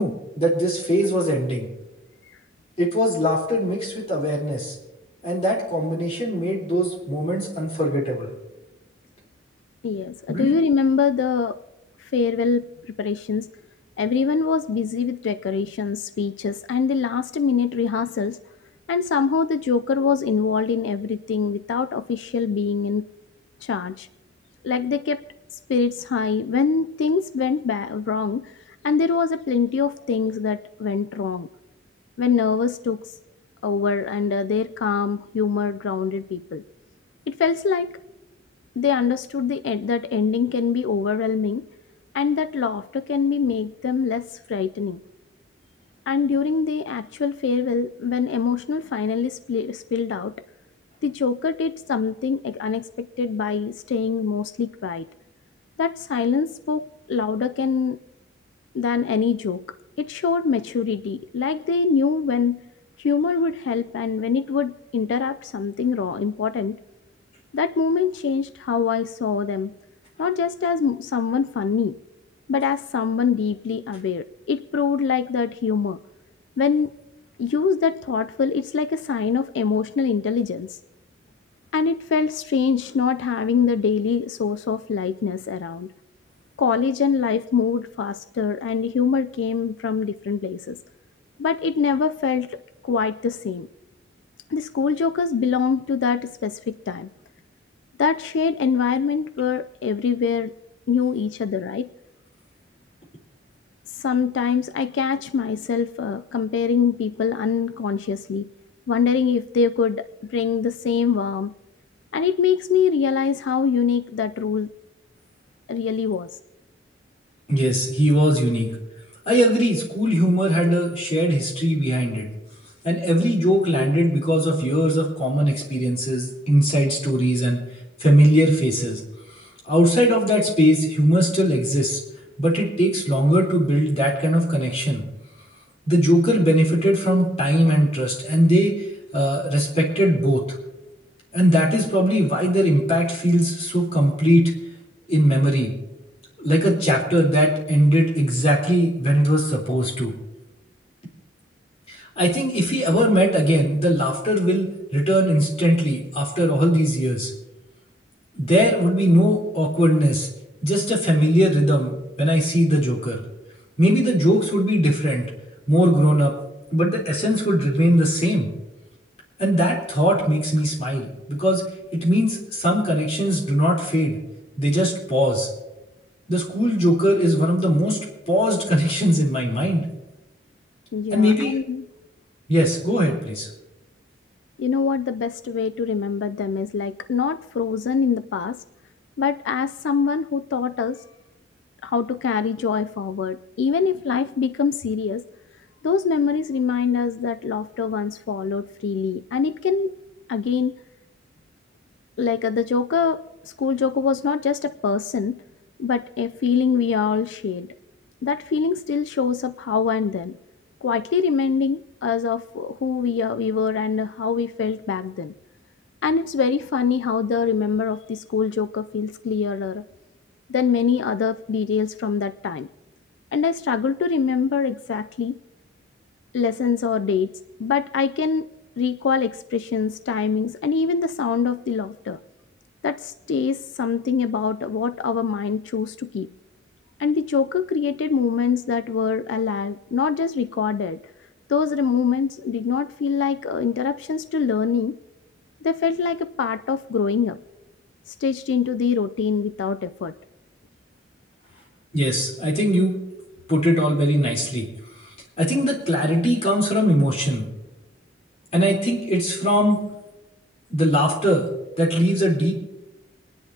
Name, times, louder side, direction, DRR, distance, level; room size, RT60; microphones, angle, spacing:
voice 1, 0.0-1.7 2.8-4.7 5.2-8.3 10.3-10.5 117.5-118.7 119.3-122.3 122.8-127.6 128.0-129.0 129.4-132.0 132.4-135.0 135.8-138.9 139.1-140.6 141.3-144.5 145.1-145.7 146.4-150.1 151.9-157.3 158.3-160.3 160.6-163.2 163.8-165.2 165.7-166.3 166.7-168.5 169.4-171.6 171.9-174.2 174.6-175.5 176.3-178.0 178.3-179.9 181.1-181.6 182.5-183.5 251.9-253.0 253.5-254.7 255.0-257.5 258.5-259.8 260.7-261.5 261.8-262.5, equal, 35° left, -2 dB, 3.6 m, -20 dB
voice 2, 9.8-11.6 12.0-13.5 14.0-18.4 18.9-23.0 23.6-24.1 24.6-25.2 25.7-31.5 32.2-33.0 33.6-36.6 37.3-37.9 38.8-41.6 42.1-45.0 46.1-50.3 51.0-55.1 55.8-58.0 58.7-59.6 60.0-62.6 63.0-66.8 67.5-69.7 70.2-72.0 72.5-76.0 76.6-76.9 77.4-80.8 81.7-85.9 86.6-90.8 91.4-93.7 94.5-97.1 98.0-100.5 100.9-101.9 103.9-108.5 108.9-110.1 110.3-111.5 112.1-114.7 115.7-116.3 180.9-181.8 184.6-188.6 189.2-191.1 191.8-195.2 195.8-199.9 200.3-200.7 202.2-205.4 205.8-207.7 208.2-210.4 210.8-215.3 216.0-219.9 220.5-222.7 223.3-225.4 226.3-227.3 227.6-228.5 228.8-232.2 232.8-236.3 237.0-241.0 241.5-245.0 245.6-247.4 248.1-250.1, left 6 dB, 80° left, 13 dB, 0.4 m, -24 dB
29.5 x 10.5 x 2.8 m, 1.0 s
head